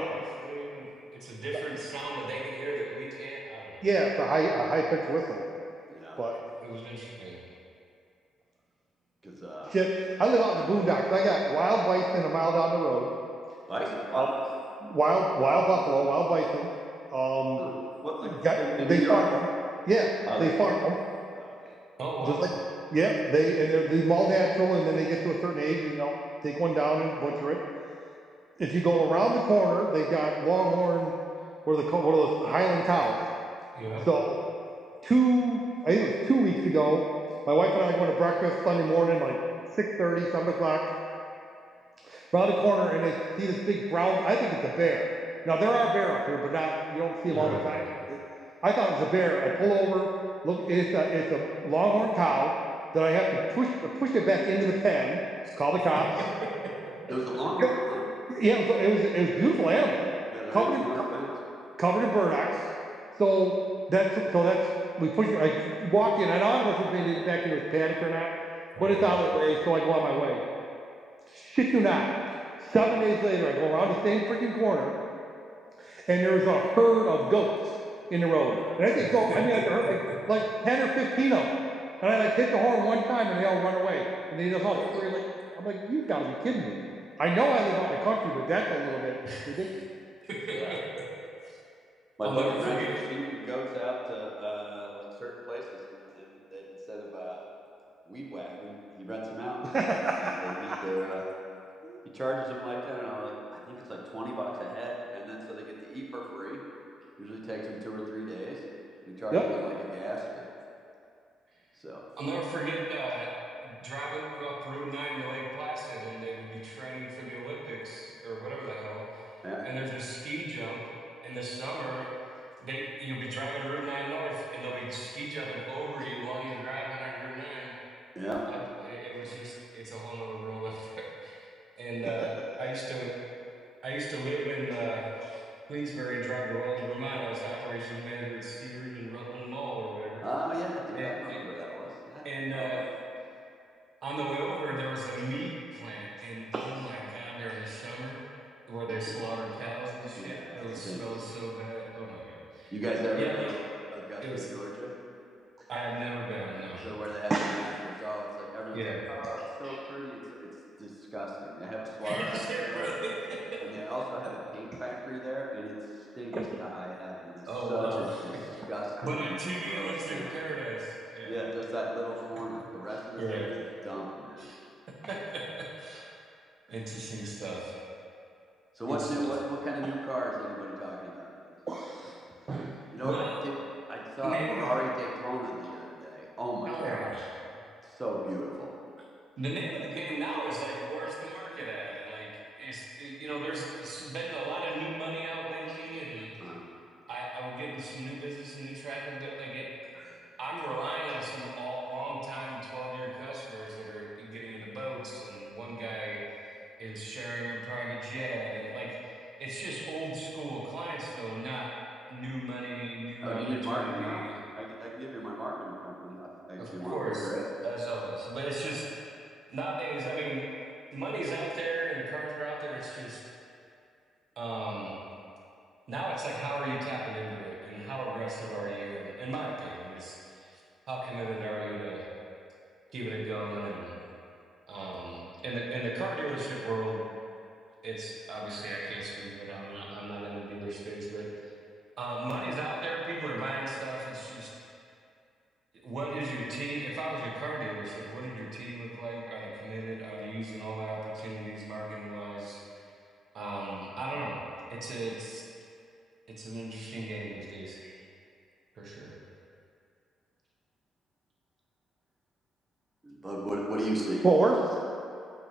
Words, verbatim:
It's a different sound that they can hear that we can't. Yeah, the high, a high pitch whistle. Yeah. But it was interesting. Cause uh, shit, I live out in the boondocks. I got wild bison a mile down the road. Bison? Um, wild, wild buffalo, wild bison. Um, what, like, got, they farm them. Yeah, oh, they farm them. Oh, just like, yeah, they and they're, they all natural, and then they get to a certain age, and you know, take one down and butcher it. If you go around the corner, they've got longhorn, what are the what are those Highland cows. Yeah. So two, I think it was two weeks ago, my wife and I went to breakfast Sunday morning, like six thirty, seven o'clock. Around the corner, and they see this big brown. I think it's a bear. Now there are bears up here, but not you don't see them all the time. I thought it was a bear. I pull over. Look, it's a it's a longhorn cow that I have to push push it back into the pen. Call the cops. It was a longhorn. Yeah, it was it was, it was a beautiful animal, yeah, covered in, covered in burdocks. So that's so that's we push. I walk in. I don't know if it back into his paddock or not, but it's out of the way. So I go on my way. Shit you not. Seven days later, I go around the same freaking corner, and there was a herd of goats in the road. And I think go, I mean, I heard like, like ten or fifteen of them. And I like hit the horn one time, and they all run away. And they just all like, I'm like, you've got to be kidding me. I know I live out in the country, but that's a little bit ridiculous. Yeah. My buddy friend she goes out to uh, certain places, and, and instead of uh, weed whacking, he rents them out. uh, he charges them like, I don't know, like, I think it's like twenty bucks a head, and then so they get to eat for free. Usually takes them two or three days. He charges yep. them like a gas. So I'll never forget uh, driving up Route nine to Lake Placid, and they would be training for the Olympics or whatever the hell. Yeah. And there's a ski jump in the summer. They you'll be driving Route nine north, and they'll be ski jumping over you while you're driving on Route nine. Yeah. Like, it was just it's a whole other world. And uh, I used to I used to live in uh, Queensbury and drive to Rutland, Vermont. I was operations manager at Ski Region Rutland Mall or whatever. Oh yeah, yeah, I remember that was. And uh, on the way over, there was a meat plant, and oh my god, during the summer, where they slaughtered cows and shit, it was smelled so bad. Oh my god. You guys ever yeah, like, got to Georgia? I have never been. No. So where they have the dogs, like everything. Yeah. Oh, it's so pretty. It's, it's disgusting. They have slaughters there, and they also have a paint factory there, and it's stinks to high heaven. It's oh, so disgusting. But on T V, it looks like paradise. Yeah. yeah, just that little corner. The rest of the yeah. thing is dumb. Interesting stuff. So what's new? What, what kind of new cars is everybody talking about? You know what? Well, I saw a Ferrari Daytona the other day. Oh my oh, gosh. So beautiful. The name of the game now is like, where's the market at? Like, it's, it, you know, there's been a lot of new money out lately, and I, I would get into some new business and new traffic, but like it, I'm relying on some all, long-time twelve-year customers that are getting into boats, and one guy is sharing a private jet, and like, it's just old school clients though, not new money, new oh, you need marketing. I, I can give you my marketing company. I of course, that's always. But it's just, nowadays, I mean, money's out there and cars are out there, it's just, um, now it's like, how are you tapping into it, and how aggressive are you, in my opinion, is how committed are you to keep it going, and, um, in the, in the car dealership world, it's, obviously I can't speak, but I'm not, I'm not in the dealer space, but, um, money's out there, people are buying stuff, it's just, what is your team, if I was your car dealership, what did your team look like, are they committed, are they using all the opportunities marketing-wise, um, I don't know, it's a, it's, it's an interesting game these days, for sure. But what, what do you see? Four.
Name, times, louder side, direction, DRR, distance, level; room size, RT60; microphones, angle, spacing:
voice 1, 0.0-3.9 6.6-7.4 22.0-22.5 33.7-34.0 47.3-47.8 55.4-55.9 68.7-69.2 79.3-80.4 89.2-89.8 90.2-90.8 91.4-91.6 92.2-93.0 112.2-113.3 113.6-120.9 121.2-122.1 122.6-127.7 128.5-131.5 131.8-133.1 133.8-135.0 135.7-140.2 140.9-141.4 142.2-142.8 144.0-148.2 148.7-152.7 153.2-153.5 154.2-154.5 155.7-156.9 158.7-159.0 162.0-163.6 167.5-168.2 168.5-168.6 169.0-171.4 172.9-173.5 174.4-174.6 175.1-176.1 176.7-177.8 178.9-179.3 183.0-183.4 184.2-184.7 186.6-187.2 189.4-192.3 192.6-196.3 197.1-199.6 200.4-206.5 206.8-211.7 212.1-214.4 216.6-217.3 217.6-218.9 219.5-220.4 220.9-223.2 224.4-225.0 225.9-230.6 230.9-232.1 232.9-233.9 234.7-237.0 237.8-241.5 242.0-244.5 245.8-252.9 253.3-254.4 254.7-255.4 256.4-257.8 258.8-259.1, right 2 dB, 60° right, -3 dB, 0.7 m, -36 dB
voice 2, 3.8-5.4 6.2-6.3 9.6-13.1 14.1-14.3 14.8-16.7 17.1-17.6 18.2-18.6 18.9-19.4 19.9-20.1 20.4-20.9 22.3-22.5 22.9-26.1 26.4-27.6 28.6-31.1 31.7-33.2 34.1-34.4 35.0-37.0 37.5-39.4 39.8-40.8 42.0-45.1 45.5-47.8 48.1-48.2 48.6-50.1 50.4-52.5 52.9-53.2 53.5-55.2 55.6-56.0 57.6-57.7 58.3-60.1 60.5-61.1 61.8-62.7 63.2-63.5 63.9-64.6 65.0-68.3 68.8-70.4 71.3-72.1 72.6-74.9 75.8-77.8 78.1-79.9 80.3-81.6 82.0-84.0 84.3-85.2 85.6-86.8 87.2-89.1 89.5-89.7 99.7-100.3 100.7-100.8 101.8-102.0 109.3-109.4 146.5-146.7 157.3-157.6 159.6-159.7 166.3-166.4 181.7-182.1 182.5-182.7 196.1-196.2 264.2-264.8, right 2 dB, 35° right, 0 dB, 0.3 m, -25 dB
voice 3, 5.9-6.2 9.2-9.7 13.7-14.4 17.6-17.7 18.0-18.3 18.6-19.2 20.3-20.8 21.3-21.7 33.9-34.1 47.3-47.5 57.1-58.0 60.3-61.3 78.5-79.0 81.9-82.2 84.5-85.0 90.5-90.8 92.2-92.8 93.1-97.4 98.1-101.2 102.1-106.6 107.2-108.6 109.1-110.5 111.8-112.0 119.4-119.6 128.2-128.4 140.2-142.3 142.5-142.9 150.2-151.0 152.7-153.6 153.9-154.9 156.8-160.2 160.8-162.9 163.6-165.7 166.1-168.3 168.7-169.3 169.6-170.4 171.2-173.5 173.8-174.5 178.8-181.5 182.9-183.5 183.9-187.1 187.8-188.7 196.4-196.6 213.2-214.2 214.6-217.4 257.8-257.9 263.0-264.3, right 1 dB, 20° right, -3 dB, 0.7 m, -36 dB
5.1 x 3.0 x 2.9 m, 2.4 s
cardioid pair, 90°, 0 cm